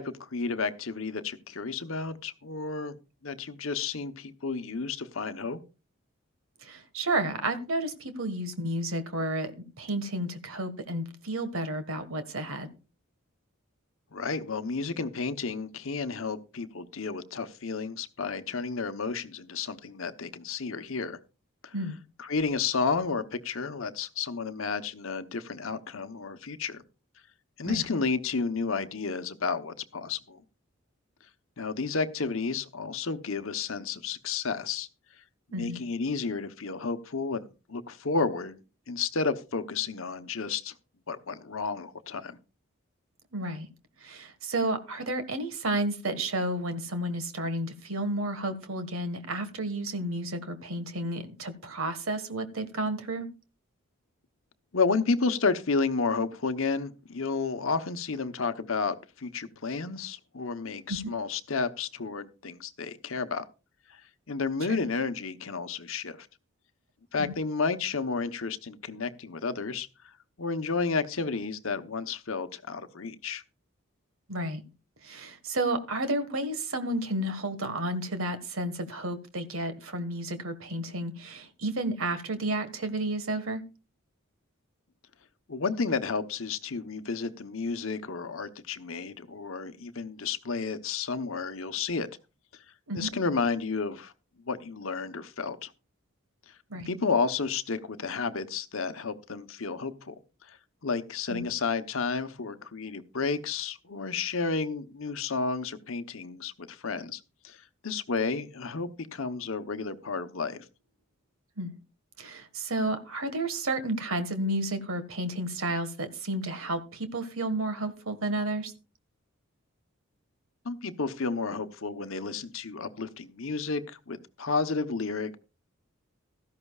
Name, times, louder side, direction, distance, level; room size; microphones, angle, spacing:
voice 1, 0.0-3.0 3.2-5.6 14.1-21.2 21.6-21.7 22.2-26.8 27.6-30.4 31.6-34.9 35.5-38.6 38.9-40.7 41.1-42.4 54.7-63.4 63.9-64.0 64.3-66.3 67.1-69.9 70.4-73.4 85.5-92.1 92.9-94.1 94.5-95.7 96.8-100.1 100.5-100.6 100.8-110.6 120.6-125.4, left 4 dB, 75° left, 1.0 m, -31 dB
voice 2, 6.6-9.5 9.8-12.7 21.7-22.0 27.6-27.8 35.5-35.8 43.3-43.7 44.0-53.3 60.9-61.1 64.7-64.8 67.2-67.3 74.3-74.6 75.0-83.6 92.9-93.1 96.7-96.9 101.3-101.5 111.6-111.7 112.2-118.7, right 1 dB, 80° right, 1.6 m, -31 dB
16.5 x 13.5 x 2.4 m
head